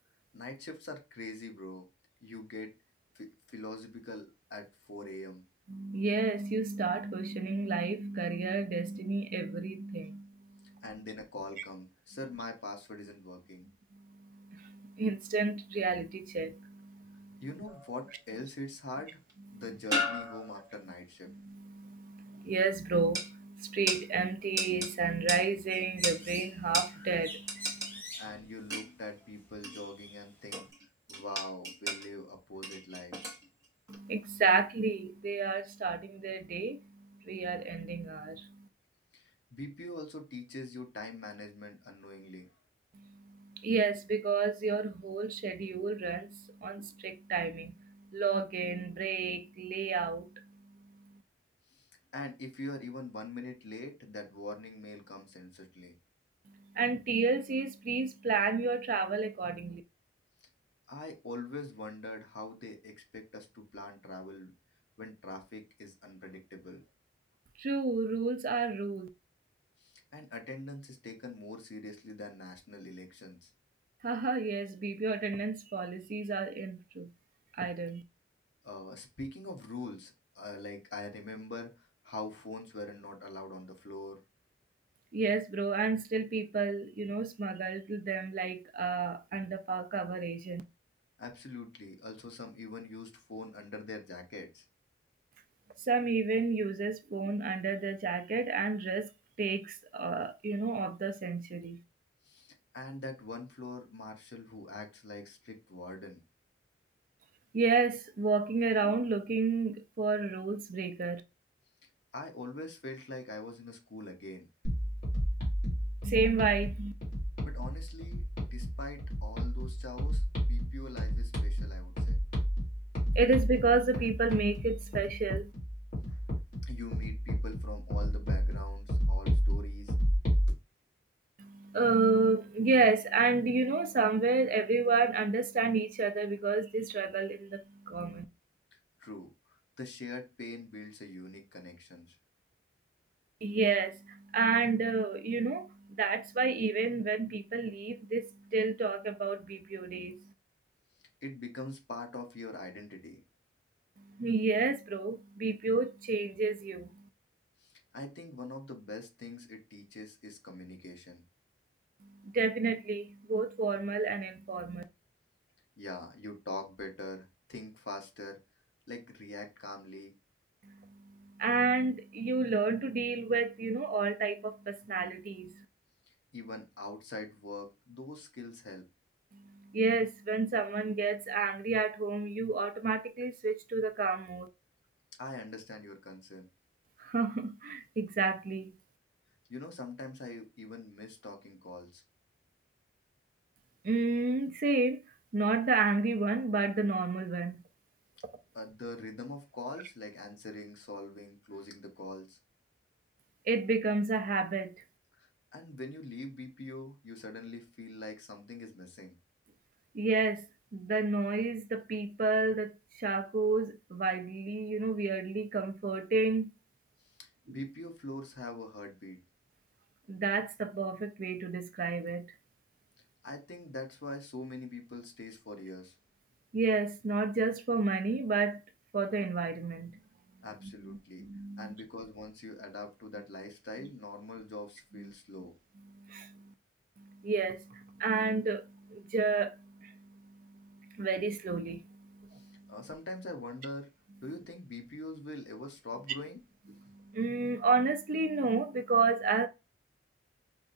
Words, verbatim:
Night shifts are crazy, bro. You get ph- philosophical at four a m. Yes, you start questioning life, career, destiny, everything. And then a call comes. Sir, my password isn't working. Instant reality check. You know what else hits hard? The journey home after night shift. Yes, bro. Street empty, sun rising, your brain half dead. And you looked at people jogging and think, wow, we live opposite lives. Exactly. They are starting their day, we are ending our. B P O also teaches you time management unknowingly. Yes, because your whole schedule runs on strict timing. Login, break, layout. And if you are even one minute late, that warning mail comes instantly. And T L Cs, please plan your travel accordingly. I always wondered how they expect us to plan travel when traffic is unpredictable. True, rules are rules. And attendance is taken more seriously than national elections. Haha, yes, B P O attendance policies are improved. Iron. Uh, speaking of rules, uh, like I remember how phones were not allowed on the floor. Yes, bro, and still people, you know, smuggle to them like uh, undercover agent. Absolutely. Also, some even used phone under their jackets. Some even uses phone under the jacket and risk takes, uh, you know, of the century. And that one floor marshal who acts like strict warden. Yes, walking around looking for rules breaker. I always felt like I was in a school again. Same vibe. But honestly, despite all those chows, B P O life is special, I would say. It is because the people make it special. You meet people from all the backgrounds, all stories, Uh, yes, and you know, somewhere everyone understand each other because they struggle in the common. true. The shared pain builds a unique connections. Yes, and uh, you know, that's why even when people leave, they still talk about B P O days. It becomes part of your identity. Yes, bro, B P O changes you. I think one of the best things it teaches is communication. Definitely, both formal and informal. Yeah, you talk better, think faster, like react calmly. And you learn to deal with, you know, all type of personalities. Even outside work, those skills help. Yes, when someone gets angry at home, you automatically switch to the calm mode. I understand your concern. Exactly. You know, sometimes I even miss talking calls. Mm, same, not the angry one, but the normal one. Uh, the rhythm of calls, like answering, solving, closing the calls. It becomes a habit. And when you leave B P O, you suddenly feel like something is missing. Yes, the noise, the people, the chacos, widely, you know, weirdly comforting. B P O floors have a heartbeat. That's the perfect way to describe it. I think that's why so many people stays for years. Yes, not just for money, but for the environment. Absolutely. And because once you adapt to that lifestyle, normal jobs feel slow. Yes, and uh, ju- very slowly. Uh, sometimes I wonder, do you think B P Os will ever stop growing? Mm, honestly, no, because as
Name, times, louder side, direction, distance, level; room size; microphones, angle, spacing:
voice 1, 0.3-1.8 2.2-2.7 3.1-5.4 10.8-13.7 17.4-19.2 19.5-21.3 27.8-30.7 31.1-33.3 39.1-42.5 51.7-51.9 52.1-55.9 60.9-64.5 65.0-66.8 69.8-73.5 78.6-84.2 91.2-94.6 102.3-106.2 112.1-114.5 117.4-122.2 126.1-126.2 126.6-129.9 130.5-130.6 138.7-139.3 139.8-142.2 151.2-153.2 157.6-161.2 165.8-168.4 168.9-170.1 176.3-178.8 185.2-186.5 189.5-192.0 198.5-202.4 205.2-209.2 217.2-219.2 223.2-225.9 230.4-231.3 231.6-235.5 242.3-243.9 244.2-246.4, left 2 dB, 75° left, 0.9 m, -44 dB
voice 2, 5.7-10.3 14.5-17.4 19.5-19.6 21.3-28.0 33.9-36.8 37.3-38.5 43.6-47.7 48.1-50.3 56.8-59.8 67.6-69.1 74.0-77.1 77.6-78.0 85.1-90.6 95.9-99.1 99.4-101.8 107.5-111.2 116.0-116.9 123.1-125.5 131.4-138.2 143.4-145.7 146.0-150.2 154.2-156.9 162.2-164.8 171.4-175.5 179.7-184.5 187.0-188.7 193.8-195.0 195.3-197.6 203.5-204.7 209.9-210.4 210.7-212.7 213.0-216.5 217.5-217.6 220.1-222.3 226.5-228.6 228.9-229.9 231.2-231.7 236.1-236.4 237.2-239.6 239.8-239.9 240.9-241.8 242.2-242.4 247.1-249.5, right 4 dB, 50° right, 0.5 m, -31 dB
sound 1, 17.7-18.2 19.3-19.4 19.9-20.8 23.1-23.3 23.9-24.1 24.6-24.9 25.3-25.5 26.0-26.2 26.7-26.9 27.5-27.9 28.7-29.0 29.6-29.9 30.5-30.8 31.1-32.1 32.6-33.4 33.9-34.0, equal, 20° right, 1.0 m, -35 dB
Bird, 25.4-30.7, left 1 dB, 10° left, 0.7 m, -48 dB
sound 2, 114.6-130.5, equal, 50° left, 2.2 m, -32 dB
4.7 x 2.6 x 2.6 m
head